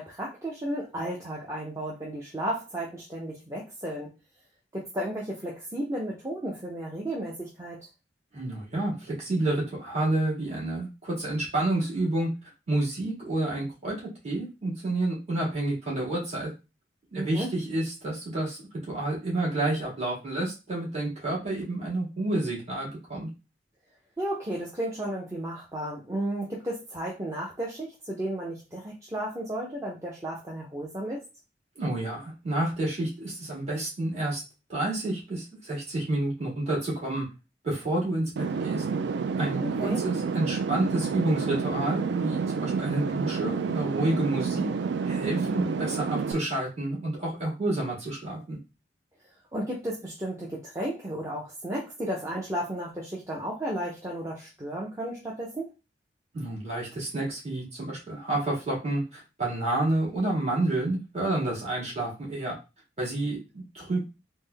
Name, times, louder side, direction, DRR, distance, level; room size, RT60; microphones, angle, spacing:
voice 1, 0.0-4.1 4.7-7.8 17.1-17.5 24.2-31.3 39.6-40.0 49.5-55.7, right 1 dB, 15° right, -3 dB, 0.6 m, -33 dB
voice 2, 8.3-12.3 12.7-13.9 14.2-16.5 17.1-18.6 18.9-23.3 31.8-34.4 34.7-37.2 37.6-38.8 39.4-44.7 45.0-48.6 56.3-62.5 63.0-64.0, right 2 dB, 35° right, -4 dB, 1.7 m, -29 dB
sound 1, 38.4-46.3, right 5 dB, 70° right, 0.3 m, -29 dB
3.6 x 2.1 x 3.2 m, 0.28 s
head